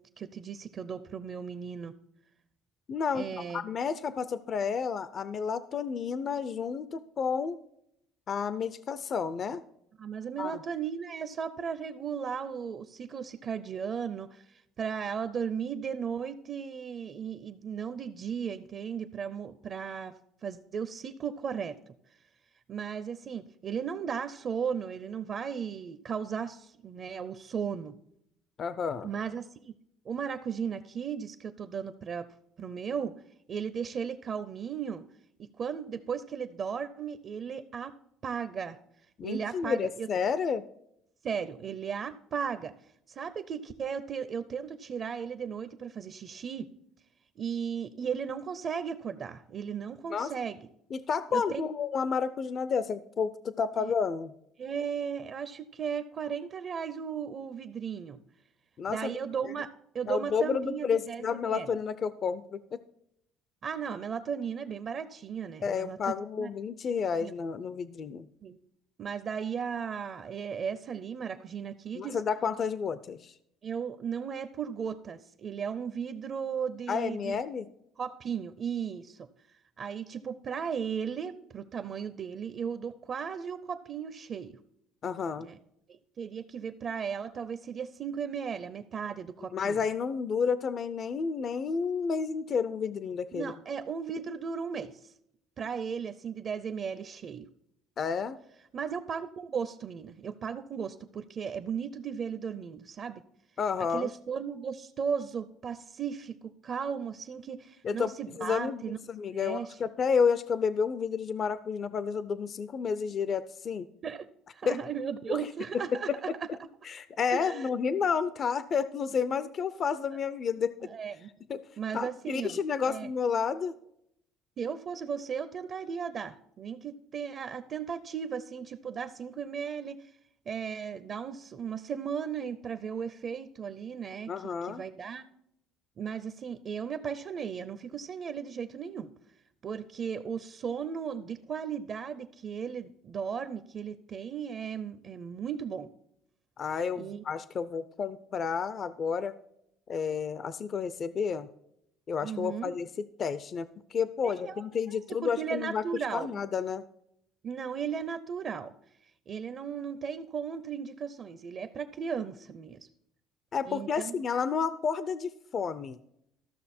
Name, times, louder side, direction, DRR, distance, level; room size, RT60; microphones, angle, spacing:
voice 1, 0.2-1.9 3.1-3.6 10.0-20.1 20.4-21.8 22.7-27.9 29.0-29.7 30.1-32.3 32.6-33.1 33.5-35.0 35.6-37.9 38.2-38.8 39.2-40.1 41.2-42.7 43.1-46.7 47.4-50.6 51.3-51.6 53.8-53.9 54.6-58.2 58.9-61.7 63.6-66.0 66.4-66.5 67.2-67.3 68.4-68.6 69.0-72.2 73.6-77.4 78.0-79.2 79.8-84.6 85.4-85.6 85.9-89.8 93.3-95.1 95.6-97.5 98.7-103.2 103.9-106.4 106.6-109.0 109.3-109.8 114.0-116.7 117.3-117.7 120.8-121.3 121.8-122.6 122.9-123.1 124.6-130.0 130.5-135.3 136.0-139.1 139.6-145.9 147.0-147.2 152.2-152.7 154.2-156.3 157.4-158.7 159.3-162.9 163.7-164.2, right 7 dB, 35° right, 12 dB, 0.5 m, -36 dB
voice 2, 2.9-3.3 3.5-7.6 8.3-9.6 10.4-10.6 28.6-29.1 39.2-40.7 50.1-50.3 50.9-54.3 58.8-59.1 60.1-62.8 65.6-68.3 72.0-73.3 76.9-77.7 85.0-85.5 89.5-93.5 98.0-98.4 103.6-104.1 107.8-108.1 108.4-108.8 109.1-113.9 114.7-114.8 115.3-115.5 115.7-115.8 116.1-116.2 116.8-120.9 121.5-121.6 121.9-123.7 134.3-134.8 146.6-149.3 149.9-151.5 152.1-155.8 156.1-156.8 163.5-166.0, left 6 dB, 35° left, 14 dB, 0.4 m, -31 dB
14.0 x 6.5 x 4.3 m, 0.75 s
cardioid pair, 155°, 0 cm